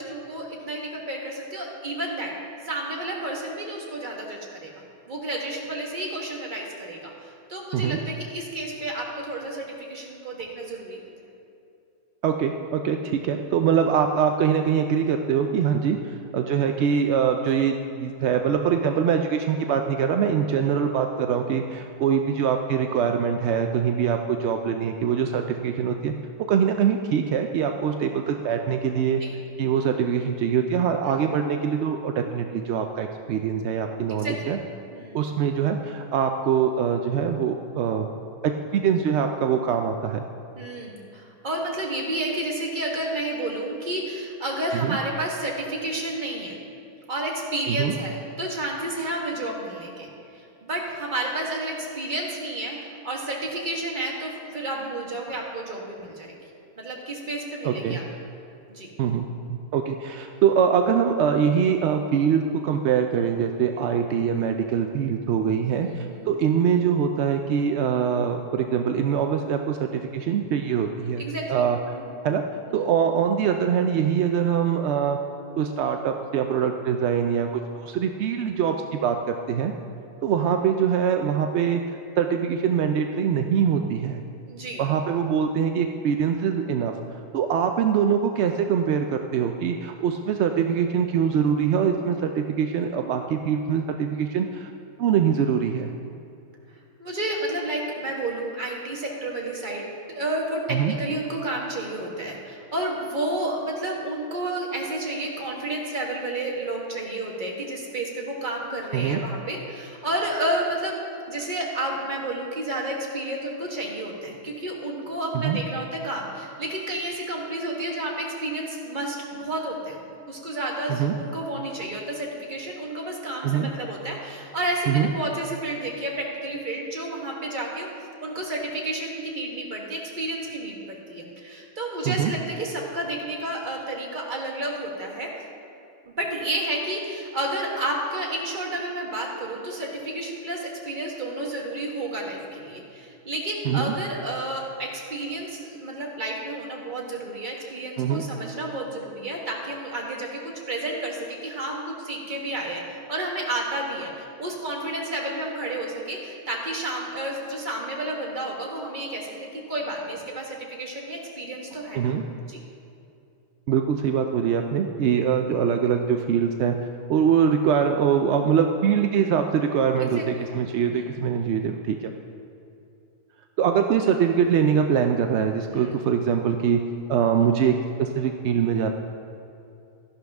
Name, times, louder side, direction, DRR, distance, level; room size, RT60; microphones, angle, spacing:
voice 1, 0.0-2.3 2.6-4.7 5.1-11.1 22.7-23.0 29.2-29.3 31.0-31.2 34.1-34.6 34.9-35.2 40.5-46.6 47.1-56.4 56.8-58.0 58.7-58.9 65.8-66.3 71.2-71.6 71.9-72.1 72.7-72.9 84.5-84.8 97.0-111.0 111.3-120.0 120.3-127.9 128.2-135.3 136.0-162.1 162.5-162.6 170.0-170.5 170.9-171.1 175.7-176.0, right 1 dB, 30° right, -1 dB, 1.5 m, -31 dB
voice 2, 12.2-26.1 26.5-29.2 29.6-34.6 35.1-38.1 38.7-40.3 44.8-45.0 47.7-47.9 57.6-58.0 59.0-71.2 71.5-71.8 72.2-72.4 72.7-75.2 75.6-78.7 79.0-79.7 80.2-81.8 82.2-84.2 84.8-86.9 87.3-94.7 95.0-95.9 100.7-100.9 108.9-109.2 115.3-115.6 120.9-121.1 123.4-123.7 124.9-125.1 132.1-132.3 143.6-143.9 148.0-148.2 161.9-162.2 163.7-166.7 167.1-172.1 173.6-176.8 177.1-177.7 178.0-178.9, right 7 dB, 70° right, 5 dB, 0.6 m, -23 dB
13.0 x 11.0 x 3.5 m, 2.6 s
omnidirectional pair, 1.6 m